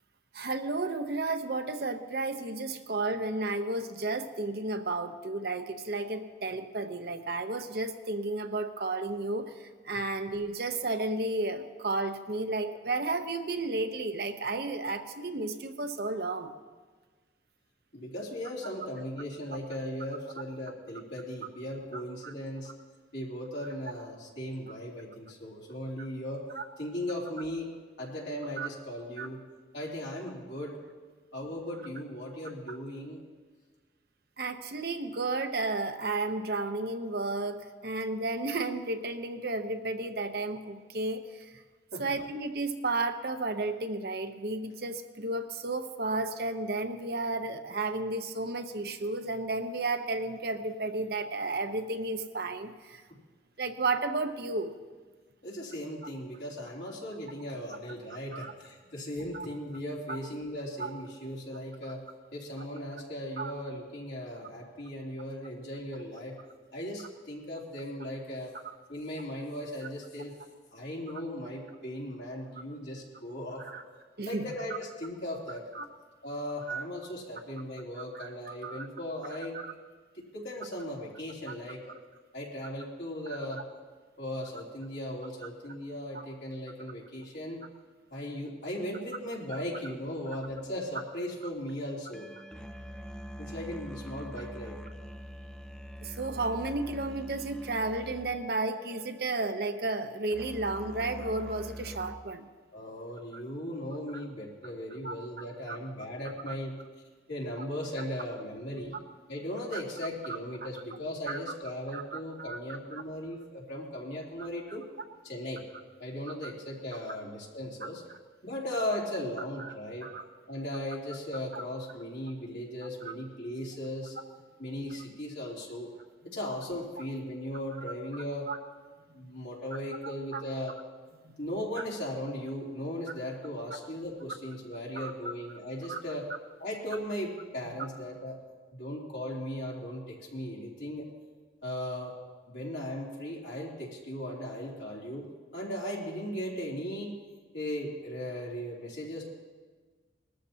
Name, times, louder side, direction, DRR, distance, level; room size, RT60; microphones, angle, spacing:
voice 1, 0.3-16.5 21.9-22.3 24.7-24.8 26.5-26.6 28.6-28.7 29.2-29.3 32.7-32.8 34.4-41.5 42.0-53.0 53.6-54.7 58.3-58.5 59.3-59.5 60.1-60.2 60.8-60.9 63.4-63.5 73.7-73.8 74.2-74.4 75.7-75.9 76.7-76.8 78.0-78.9 79.5-79.7 83.3-83.4 86.1-86.3 89.5-89.6 96.0-102.5 105.0-105.8 106.5-106.6 109.7-109.8 111.3-111.4 111.9-112.6 116.4-116.5 117.8-117.9 119.7-119.8 120.0-120.2 121.5-121.6 123.0-123.1 128.1-128.6 130.0-130.4 131.3-131.4 134.9-135.1 135.9-136.0, right 2 dB, 60° right, 7 dB, 0.8 m, -33 dB
voice 2, 17.9-22.7 23.1-26.4 26.8-27.7 28.0-29.4 29.7-30.8 31.3-33.2 41.9-42.0 55.4-62.0 62.3-66.3 66.7-68.5 68.9-70.3 70.7-73.6 74.2-75.6 76.2-79.8 80.3-81.9 82.3-83.6 84.2-87.6 88.1-92.3 93.4-94.8 102.7-106.7 107.3-108.9 109.3-114.8 115.2-115.6 116.0-118.0 118.4-120.1 120.5-124.1 124.6-125.9 126.2-128.5 129.1-130.7 131.4-136.3 136.6-138.4 138.7-141.0 141.6-142.2 142.5-145.2 145.5-147.1 147.5-149.2, left 1 dB, 70° left, -5 dB, 3.2 m, -37 dB
sound 1, 92.1-102.2, equal, 5° left, 0.4 m, -44 dB
20.5 x 13.0 x 2.9 m, 1.4 s
head